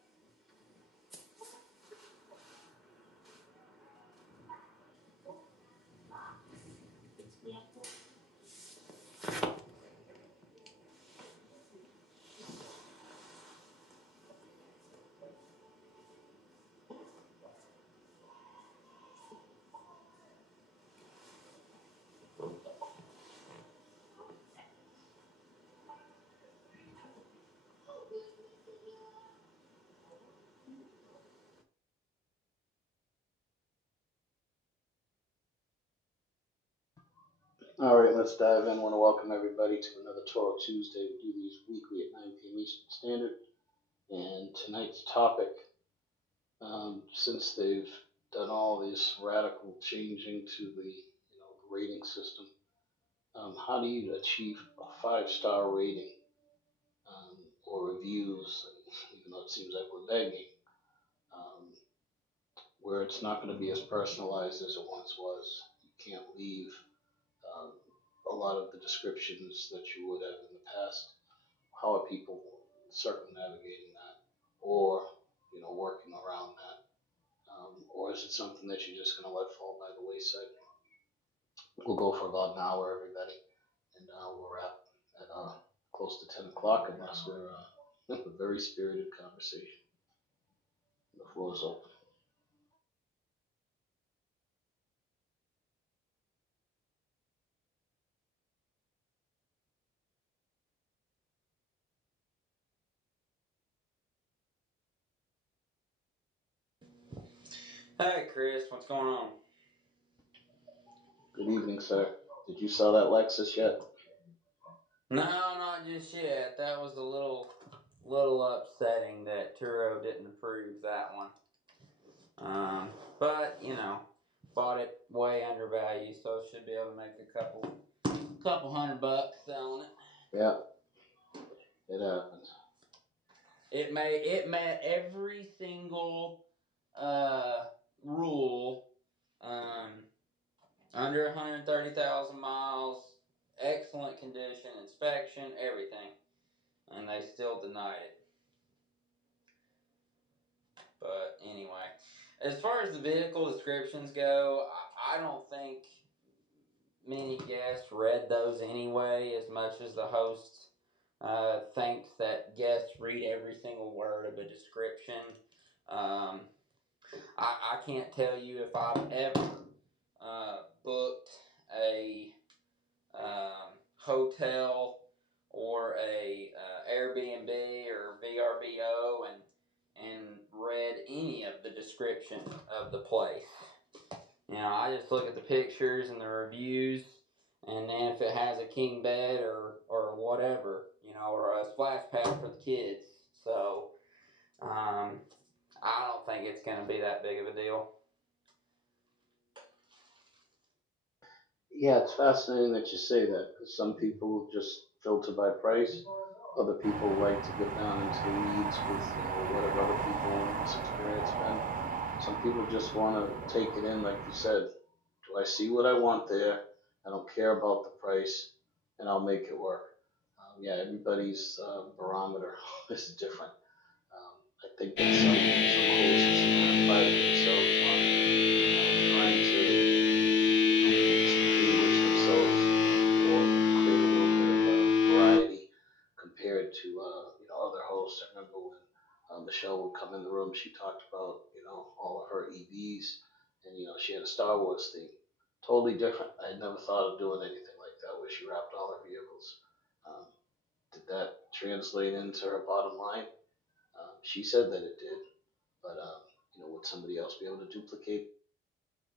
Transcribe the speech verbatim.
All right, let's dive in. I want to welcome everybody to another Torah Tuesday. We do these weekly at nine p.m. Eastern Standard. And tonight's topic, um, since they've done all this radical changing to the you know rating system, um, how do you achieve a five-star rating um, or reviews, even though it seems like we're begging, um, where it's not going to be as personalized as it once was? You can't leave Um, a lot of the descriptions that you would have in the past. How are people circumnavigating that, or you know, working around that, um, or is it something that you're just going to let fall by the wayside? We'll go for about an hour, everybody, and uh, we'll wrap at uh, close to ten o'clock, unless we're uh, a very spirited conversation. The floor is open. Hey Chris, what's going on? Good evening, sir. Did you sell that Lexus yet? No, not just yet. That was a little little upsetting that Turo didn't approve that one. Um, but, you know, bought it way undervalued, so should be able to make a couple couple hundred bucks selling it. Yeah, it happens. It made, it met every single uh, rule, um, under one hundred thirty thousand miles, excellent condition, inspection, everything, and they still denied it. But anyway, as far as the vehicle descriptions go, I, I don't think many guests read those anyway, as much as the host uh, thinks that guests read every single word of a description. Um, I, I can't tell you if I've ever uh, booked a um, hotel or a uh, Airbnb or V R B O and and read any of the description of the place. You know, I just look at the pictures and the reviews, and then if it has a king bed or or whatever, you know, or a splash pad for the kids. So, um, I don't think it's going to be that big of a deal. Yeah, it's fascinating that you say that, because some people just filter by price. Other people like to get down into the weeds with you know, whatever other people's experience been. Some people just want to take it in, like you said. Do I see what I want there? I don't care about the price, and I'll make it work. Um, yeah, everybody's uh, barometer is different. Um, I think that some, some hosts kind of pride themselves on uh, trying to distinguish themselves or create a little bit of uh, variety compared to uh, you know other hosts. I remember when uh, Michelle would come in the room, she talked about you know all of her E Vs, and you know she had a Star Wars theme. Totally different. I had never thought of doing anything like that where she wrapped all her vehicles. Um, did that translate into her bottom line? Um, she said that it did, but um, you know, would somebody else be able to duplicate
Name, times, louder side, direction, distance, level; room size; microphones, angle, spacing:
voice 1, 7.4-8.0 9.2-9.5 12.4-12.8 22.4-22.7 27.9-28.2 30.7-30.8, right 1 dB, ahead, 1.6 m, -42 dB
voice 2, 37.6-43.3 44.1-45.5 46.6-48.0 48.3-51.0 51.3-52.5 53.3-56.1 57.1-60.4 61.3-61.7 62.8-65.6 66.0-66.8 67.4-67.7 68.2-70.4 70.7-71.0 71.7-72.5 72.9-74.1 74.6-75.1 75.4-76.7 77.5-80.7 81.8-83.4 83.9-84.7 85.1-85.6 85.9-87.7 88.1-89.8 91.2-91.8 111.3-113.7 114.1-114.2 114.6-114.8 130.3-130.6 131.0-131.1 131.9-132.6 201.2-201.4 201.7-214.7 215.2-216.6 217.0-218.5 219.0-219.8 220.4-223.5 224.1-224.3 224.6-228.0 228.7-229.8 230.6-232.7 233.2-235.6 236.2-238.8 239.2-243.2 243.6-245.1 245.6-249.5 250.0-250.3 250.9-253.3 253.9-255.3 255.8-256.2 256.5-258.2, left 2 dB, 15° left, 0.7 m, -34 dB
voice 3, 106.8-109.3 110.7-111.7 115.1-117.5 118.0-121.3 122.4-124.0 124.5-130.2 131.3-131.5 133.7-136.3 136.9-137.7 138.0-138.7 139.4-140.0 140.9-143.1 143.6-146.1 146.9-148.1 151.0-156.0 157.0-160.6 161.2-165.4 165.9-166.4 167.0-169.7 170.2-172.3 173.1-174.9 175.5-179.4 180.0-184.2 184.5-187.2 187.7-193.1 193.5-193.8 194.2-194.3 194.6-195.2 195.8-197.8 199.6-199.7 199.9-200.0, right 2 dB, 25° right, 0.9 m, -35 dB
sound 1, 206.8-214.5, right 6 dB, 45° right, 0.5 m, -36 dB
sound 2, 225.0-235.4, left 5 dB, 70° left, 0.7 m, -25 dB
4.7 x 2.3 x 4.1 m
cardioid pair, 90°, 20 cm